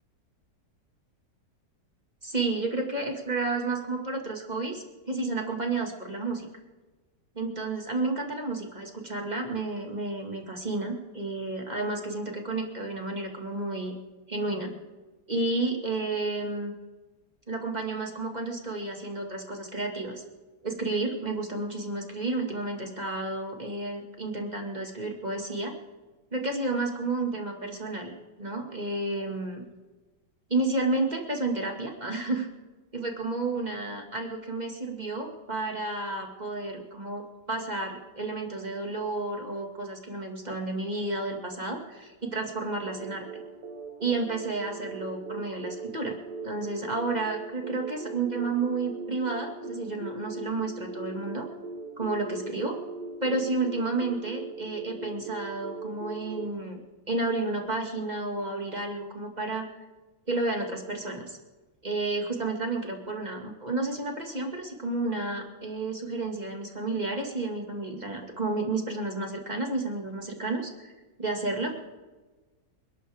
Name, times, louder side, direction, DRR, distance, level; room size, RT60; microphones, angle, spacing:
voice 1, 2.2-6.5 7.4-13.9 14.3-14.7 15.3-16.7 17.5-20.2 20.6-25.7 26.3-28.1 28.4-29.6 30.5-32.5 32.9-43.3 44.0-46.1 46.4-51.5 52.0-52.8 53.2-56.8 57.1-59.7 60.3-61.4 61.8-70.9 71.2-71.8, right 3 dB, 25° right, 1 dB, 2.0 m, -31 dB
sound 1, 42.8-56.5, right 4 dB, 65° right, 2.1 m, -40 dB
27.0 x 12.0 x 3.5 m, 1.2 s
omnidirectional pair, 1.9 m